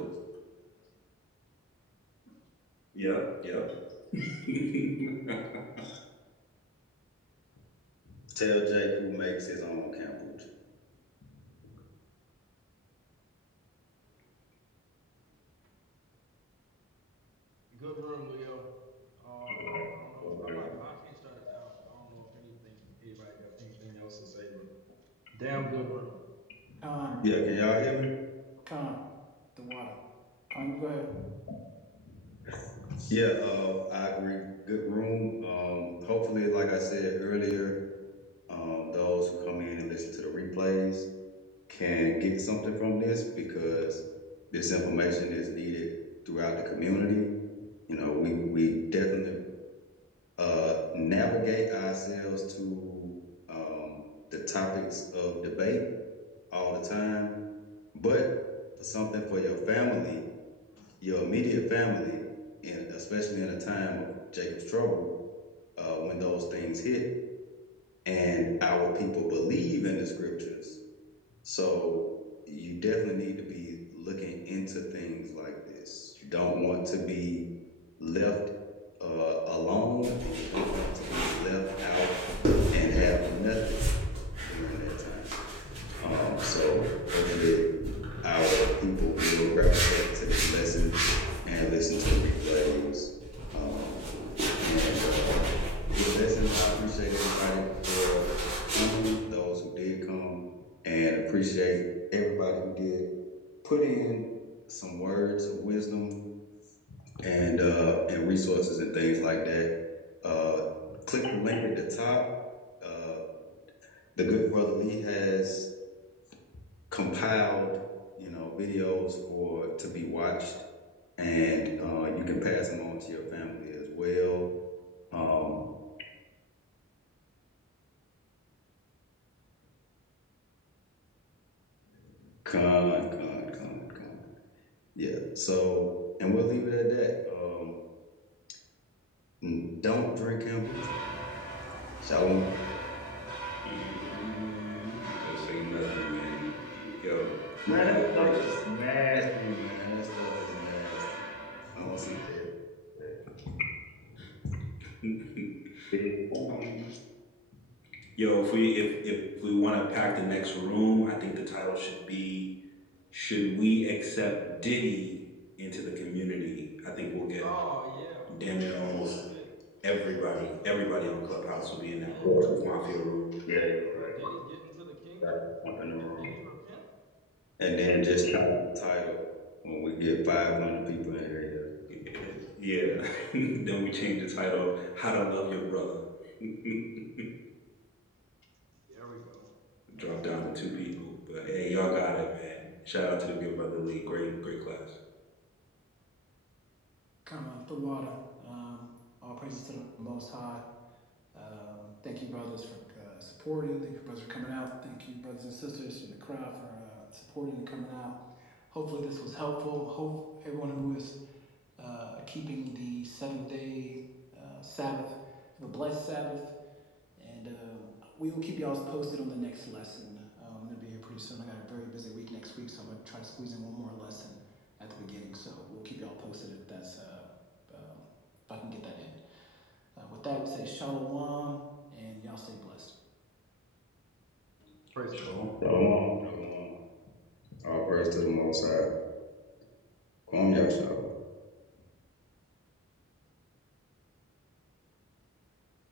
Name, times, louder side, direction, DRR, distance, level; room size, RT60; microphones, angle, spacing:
voice 1, 2.9-3.6 4.1-5.4 5.8-6.0 143.6-147.4 147.8-148.5 151.8-152.4 154.2-154.3 154.8-155.9 156.3-157.0 158.2-162.5 163.1-165.1 165.6-167.4 168.3-169.2 169.8-172.4 172.6-173.5 181.9-186.0 186.4-187.3 189.9-195.0 235.1-235.5, equal, 55° left, -1 dB, 0.8 m, -32 dB
voice 2, 8.4-10.3 19.5-19.8 20.2-20.7 26.7-26.8 27.2-28.1 32.1-37.8 38.5-41.0 41.7-44.0 44.5-45.9 46.3-47.3 47.9-49.4 50.4-53.1 53.5-54.0 54.3-55.9 56.5-57.3 57.9-58.3 58.8-60.3 60.8-62.3 62.6-65.1 65.8-67.1 68.1-70.8 71.5-72.1 72.5-77.4 78.0-78.4 79.0-82.1 82.7-83.9 84.4-85.3 85.7-87.7 88.2-90.9 91.5-93.1 93.5-94.0 94.6-95.5 95.9-98.3 98.7-100.4 100.8-101.8 102.1-103.1 103.6-104.2 104.7-106.2 107.2-109.7 110.2-110.7 111.1-112.3 112.8-113.2 114.2-115.7 116.9-117.7 118.2-120.5 121.2-124.5 125.1-125.6 132.5-134.2 135.0-135.9 136.2-137.8 139.4-141.0 142.0-142.5 147.7-151.3 151.7-152.4 152.9-153.5 154.1-154.6 155.9-156.7 172.2-172.7 173.5-174.3 175.2-175.4 175.6-176.3 177.6-179.2 179.6-181.7 235.6-236.8 237.6-238.9 240.3-241.1, left 1 dB, 90° left, 3 dB, 0.6 m, -30 dB
voice 3, 17.7-18.7 19.2-19.7 19.9-24.6 25.3-26.2 167.4-168.4 168.8-169.5 170.4-170.8 172.0-172.3 173.9-175.4 176.0-176.9 178.1-178.4 182.8-183.1 188.9-189.5 190.0-190.2 235.0-235.4, right 2 dB, 70° right, 4 dB, 0.6 m, -42 dB
voice 4, 26.8-27.2 28.7-29.0 29.6-30.0 30.5-31.1 197.3-198.9 199.2-200.6 201.3-211.4 211.8-214.0 214.3-216.4 217.2-224.4 224.8-227.3 227.7-228.1 228.5-231.6 231.9-232.9, right 1 dB, 5° right, -3 dB, 0.6 m, -40 dB
sound 1, 80.0-99.1, equal, 25° right, 1.0 m, -31 dB
sound 2, 140.6-152.2, right 1 dB, 15° left, 1.1 m, -40 dB
4.7 x 2.4 x 4.3 m, 1.3 s
head